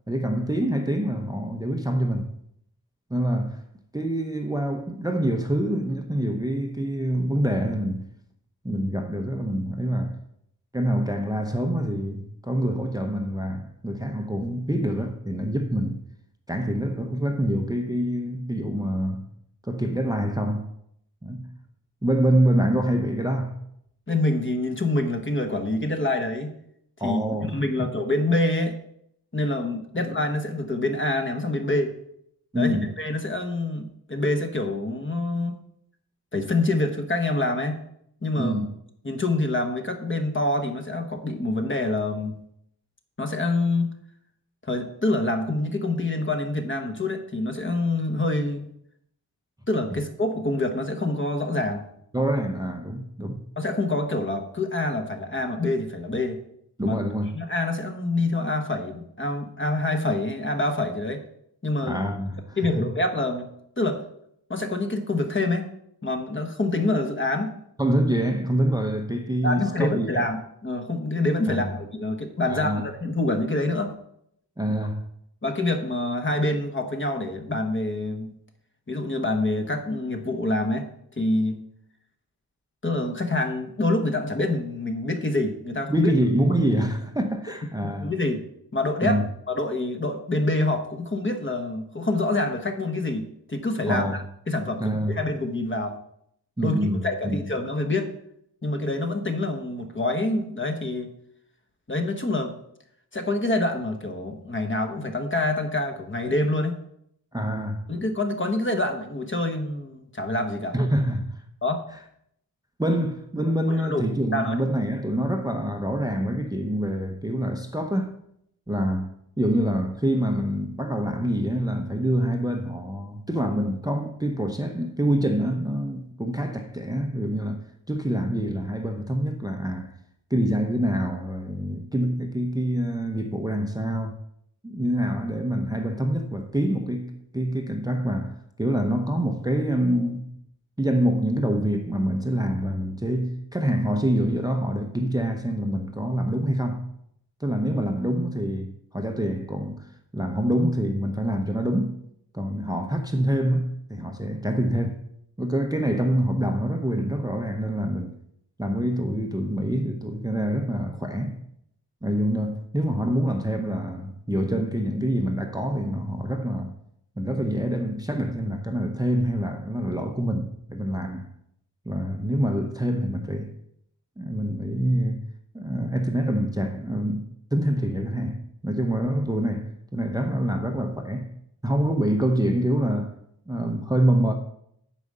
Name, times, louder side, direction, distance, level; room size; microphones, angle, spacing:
voice 1, 0.1-2.3 3.1-3.6 3.9-8.1 8.6-10.2 10.7-16.0 16.5-19.3 19.6-20.7 21.2-21.5 22.0-23.6 27.0-27.5 27.8-27.9 32.5-32.9 38.4-38.7 49.9-50.0 52.1-53.5 56.8-57.3 61.8-62.9 67.8-70.2 71.5-71.7 72.5-72.9 74.6-75.0 85.9-88.1 89.0-89.3 93.9-94.2 94.8-95.1 96.6-97.5 107.3-107.8 110.7-111.4 112.8-118.1 118.7-129.9 130.3-134.2 134.6-140.3 140.8-146.8 147.4-149.9 150.1-152.0 152.3-155.0 155.4-158.1 158.6-161.4 162.0-166.8 167.2-171.3 171.9-173.5 174.2-175.2 175.5-181.3 181.6-183.1 183.5-184.3, right 1 dB, 10° right, 0.7 m, -26 dB
voice 2, 24.1-26.5 27.0-27.2 27.5-28.8 29.3-31.9 32.5-35.6 36.3-37.8 38.2-38.5 39.0-42.3 43.2-43.9 44.6-48.7 49.7-51.8 53.6-56.4 56.8-57.0 57.3-61.2 61.6-62.0 62.6-63.5 63.8-64.0 64.5-65.7 66.0-67.6 69.4-73.9 75.4-78.3 78.9-80.9 81.2-81.6 82.8-86.1 87.8-88.4 88.7-89.2 89.5-96.0 96.6-98.1 98.6-101.1 101.9-102.6 103.1-106.8 107.9-110.7 111.6-111.8 113.7-114.0 114.3-114.6, left 2 dB, 30° left, 1.2 m, -26 dB
8.9 x 5.0 x 6.6 m
wide cardioid pair, 110°, 40 cm